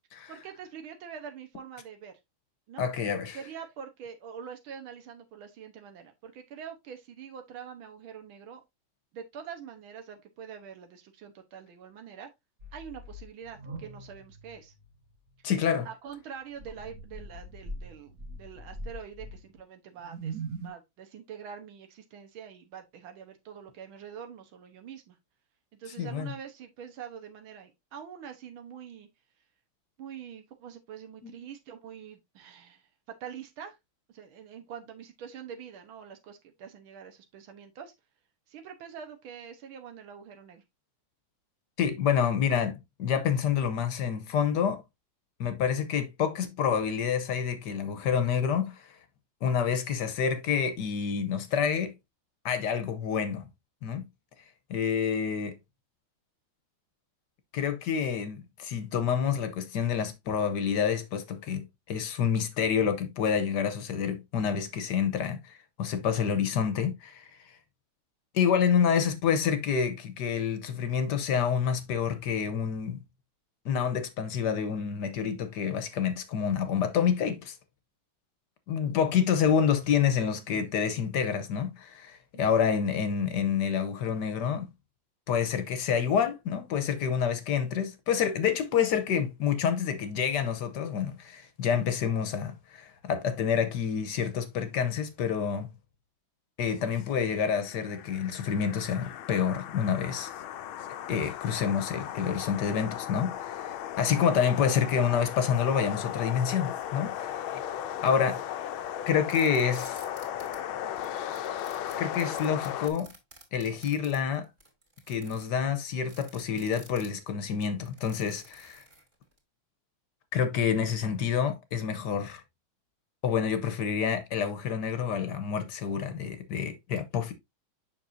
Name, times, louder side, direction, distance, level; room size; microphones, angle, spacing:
voice 1, 0.3-2.1 2.7-2.9 3.3-8.6 9.1-12.3 12.7-14.7 15.8-25.2 25.7-29.1 30.0-32.8 33.2-33.8 34.1-37.9 38.5-40.6 82.6-82.7, right 7 dB, 90° right, 1.8 m, -45 dB
voice 2, 2.8-3.4 15.4-15.9 26.0-26.3 31.2-31.4 41.8-44.8 45.4-49.0 49.4-51.9 52.4-53.5 53.8-54.0 54.7-55.5 57.5-67.3 68.3-73.0 73.6-77.5 78.7-84.7 85.3-95.7 96.6-100.3 100.9-107.6 108.0-108.4 109.1-110.0 112.0-113.1 113.5-114.5 115.1-118.8 120.3-122.4 123.2-127.3, left 7 dB, 65° left, 1.3 m, -28 dB
sound 1, 12.6-15.0 15.3-15.4 16.6-19.6 19.9-20.7, right 2 dB, 45° right, 1.8 m, -41 dB
sound 2, 96.8-112.9, left 10 dB, 90° left, 1.5 m, -37 dB
sound 3, 109.3-110.6 111.0-119.4, right 1 dB, 25° right, 2.2 m, -52 dB
7.2 x 5.9 x 2.6 m
omnidirectional pair, 2.2 m